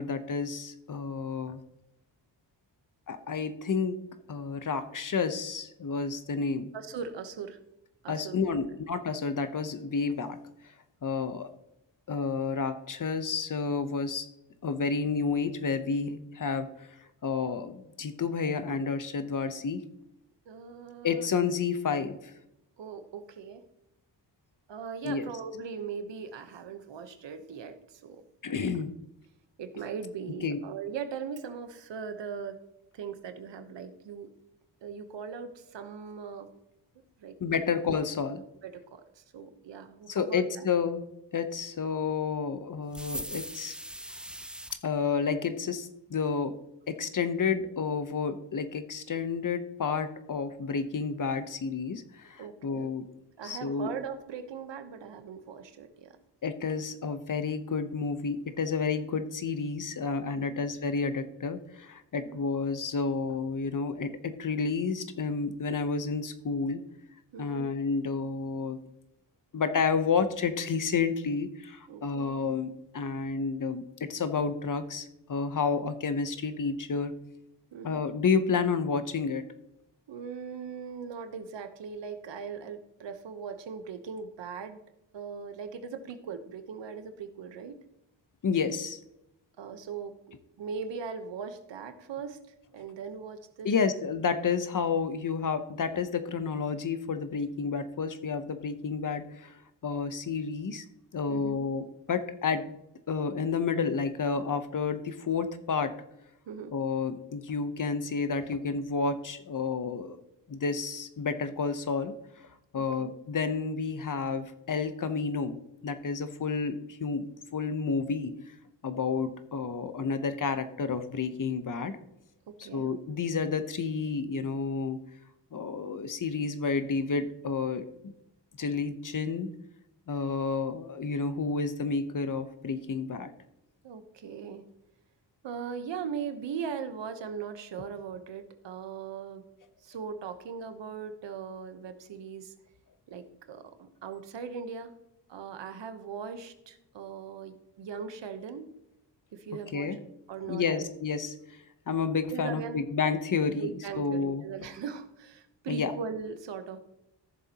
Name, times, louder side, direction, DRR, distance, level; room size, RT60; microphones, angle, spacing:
voice 1, 0.0-1.6 3.1-4.0 4.3-6.7 8.1-10.4 11.0-11.5 12.1-14.3 14.6-16.9 17.2-19.8 21.0-22.2 25.0-25.3 28.4-28.9 30.4-30.6 37.4-38.4 40.1-43.8 44.8-46.5 46.9-53.0 53.4-53.9 56.4-66.8 67.4-68.8 69.5-77.1 77.8-79.4 88.4-89.0 93.6-99.6 99.8-100.8 101.1-102.7 103.1-105.9 106.7-110.2 110.5-112.2 112.7-115.6 115.8-117.2 117.5-118.3 118.8-122.0 122.6-125.0 125.5-128.1 128.6-129.5 130.1-133.3 149.7-150.0 150.5-151.3 151.9-153.7 154.0-154.4 155.7-155.9, left 5 dB, 45° left, 10 dB, 0.9 m, -30 dB
voice 2, 6.7-7.6 8.0-8.6 20.5-21.3 22.8-23.6 24.7-28.2 28.6-28.7 29.6-32.6 32.9-34.3 34.8-36.5 37.2-37.8 38.6-40.7 52.4-52.9 53.4-56.2 60.3-60.6 62.1-62.4 67.3-67.7 71.9-72.3 77.7-78.0 80.1-84.8 85.1-87.8 89.6-90.1 90.6-92.4 92.7-93.7 101.3-101.6 106.5-106.7 112.7-113.1 122.6-122.9 133.8-134.6 135.4-139.4 139.8-142.5 143.1-144.9 145.3-148.7 149.3-150.0 150.3-150.9 152.3-152.8 153.6-156.8, right 6 dB, 85° right, 9 dB, 1.1 m, -39 dB
sound 1, 42.9-44.8, right 1 dB, ahead, 0.4 m, -40 dB
15.0 x 6.9 x 2.9 m, 0.84 s
cardioid pair, 75°, 43 cm